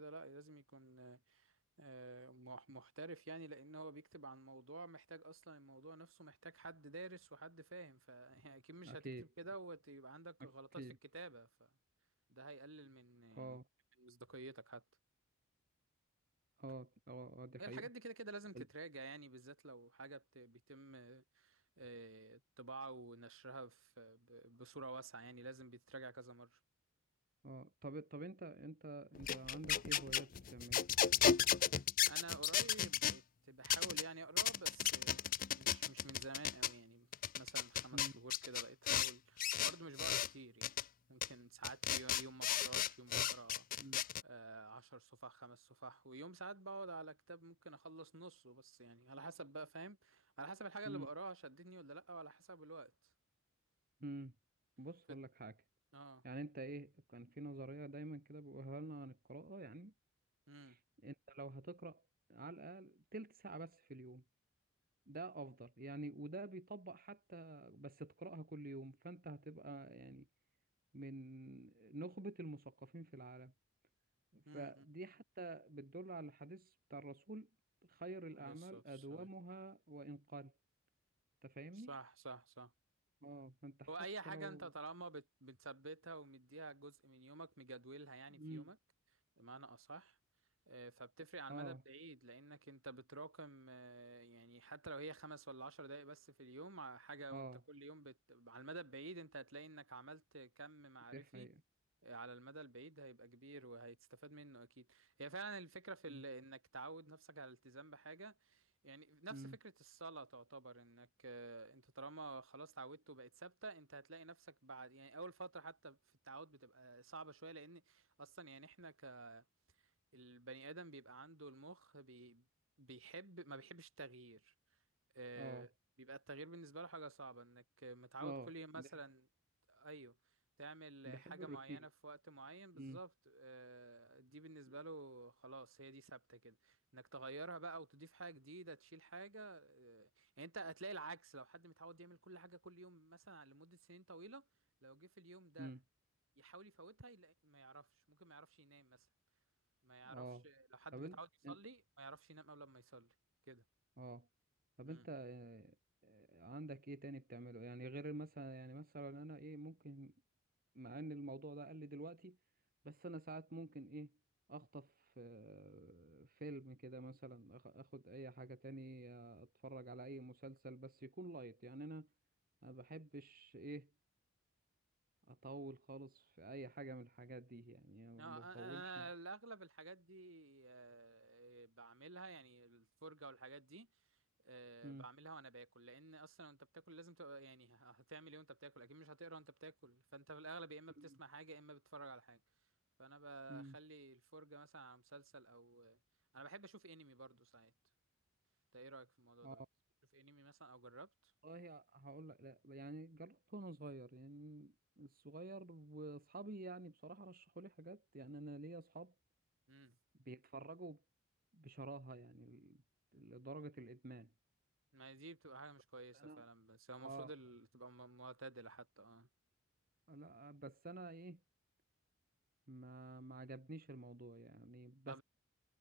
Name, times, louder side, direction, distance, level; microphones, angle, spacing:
voice 1, 0.0-10.9 11.1-11.5 12.3-13.6 14.0-14.8 17.6-26.6 32.1-35.3 35.5-37.1 37.4-40.8 41.1-43.7 44.2-52.9 55.1-55.2 55.9-56.2 60.5-60.8 74.5-74.8 78.4-79.3 81.9-82.7 83.9-88.8 89.4-90.2 90.7-101.5 102.0-116.0 116.2-119.4 120.1-122.4 122.8-124.5 125.1-125.7 126.0-129.3 129.7-130.2 130.6-144.4 144.8-145.7 146.4-149.1 149.8-153.1 153.5-153.6 154.8-155.1 178.2-183.9 184.4-192.4 193.0-196.0 196.3-197.7 198.7-199.6 200.1-201.1 209.7-210.0 214.9-219.3 225.1-225.2, right 3 dB, 80° right, 5.8 m, -51 dB
voice 2, 8.8-9.2 10.4-10.5 10.8-11.0 13.3-13.7 16.6-17.9 18.5-18.7 27.4-30.9 37.9-38.1 43.8-44.0 50.9-51.1 54.0-54.3 54.8-55.5 56.2-59.9 60.6-62.0 62.3-64.2 65.1-70.3 70.9-73.5 74.3-77.5 77.9-80.5 81.4-81.9 83.2-83.9 84.3-84.6 88.3-88.7 91.5-91.8 97.3-97.6 101.1-101.6 106.1-106.2 109.3-109.6 125.4-125.7 128.2-128.5 128.8-128.9 131.1-131.8 132.7-133.0 145.6-145.8 150.0-150.4 150.9-151.2 151.4-151.6 154.0-154.3 154.8-155.8 156.0-160.1 160.8-162.4 162.8-164.1 164.5-172.1 172.6-173.9 175.3-179.0 184.8-185.1 191.0-191.2 193.5-193.8 199.4-199.7 201.4-209.1 210.3-211.0 211.5-212.8 213.1-214.3 216.1-216.4 217.0-217.3 220.1-221.4 222.7-225.2, right 2 dB, 45° right, 1.8 m, -50 dB
sound 1, 29.1-33.2 33.6-34.0 34.4-36.7 37.1-39.1 39.4-40.3 40.6-40.8 41.2-41.3 41.6-44.2, left 9 dB, 45° left, 0.6 m, -35 dB
head